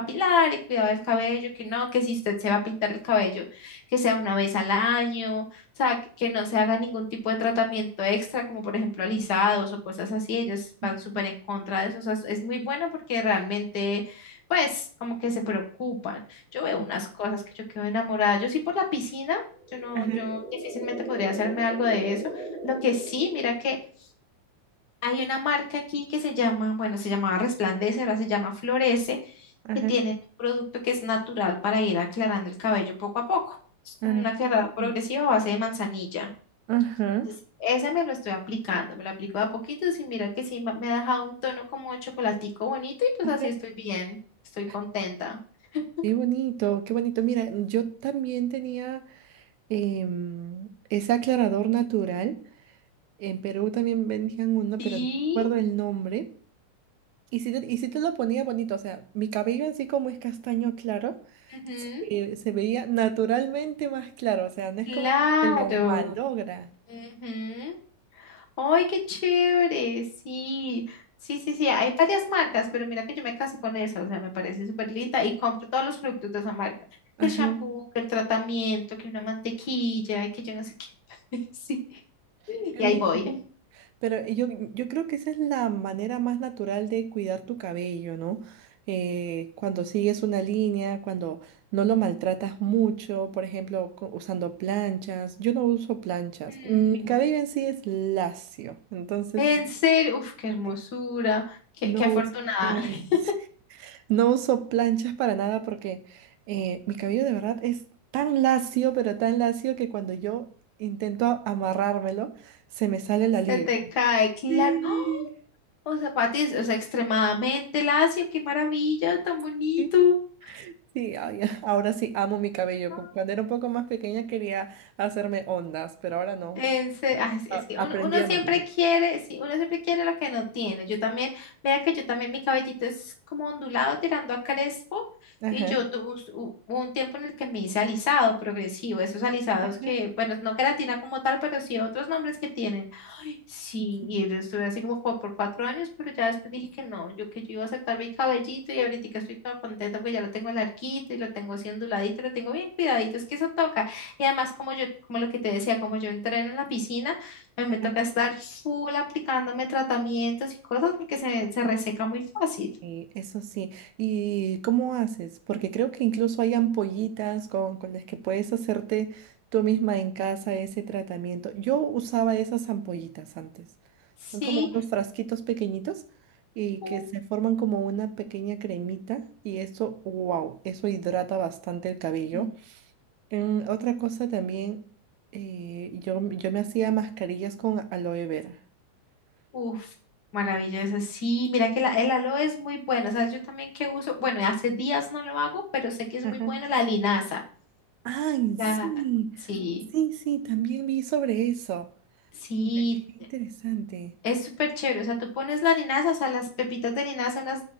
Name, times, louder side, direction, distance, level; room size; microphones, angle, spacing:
voice 1, 0.0-19.4 19.7-20.4 20.6-23.8 25.0-29.5 29.9-30.1 30.4-33.6 33.9-36.3 37.6-44.2 44.6-45.4 45.7-46.0 54.8-55.5 61.5-62.1 64.9-66.1 66.9-67.8 68.2-71.0 71.2-76.7 77.2-80.7 81.7-82.0 82.5-83.4 96.5-96.9 99.4-103.2 113.5-115.2 115.8-120.1 120.4-120.6 122.9-123.1 126.5-135.0 135.5-147.1 147.5-162.7 174.2-174.7 176.8-177.1 182.3-182.5 189.5-189.9 190.3-197.4 198.6-198.9 199.5-199.9 202.5-203.0 204.2-207.6, left 4 dB, 45° left, 1.6 m, -27 dB
voice 2, 10.8-11.2 20.0-20.2 29.7-30.0 34.0-34.3 34.8-34.9 36.7-37.4 43.2-43.5 46.0-49.2 49.7-52.4 53.2-55.1 55.4-56.3 57.3-61.2 62.0-65.1 65.4-66.7 77.2-77.6 82.7-83.0 84.0-99.4 100.7-100.8 101.8-102.2 102.6-103.0 103.8-107.8 108.1-110.5 110.8-113.7 114.5-115.4 119.8-119.9 120.6-126.6 127.5-128.5 135.4-135.8 139.8-139.9 143.8-144.1 157.7-158.0 162.8-173.7 174.3-176.0 176.6-182.5 183.3-184.8 185.3-188.5 196.2-196.6 198.1-199.4 199.9-201.9 202.6-202.7 203.3-204.1, right 11 dB, 80° right, 2.0 m, -28 dB
sound 1, 19.5-23.9, right 2 dB, 60° right, 3.0 m, -37 dB
6.9 x 5.1 x 5.9 m
omnidirectional pair, 3.4 m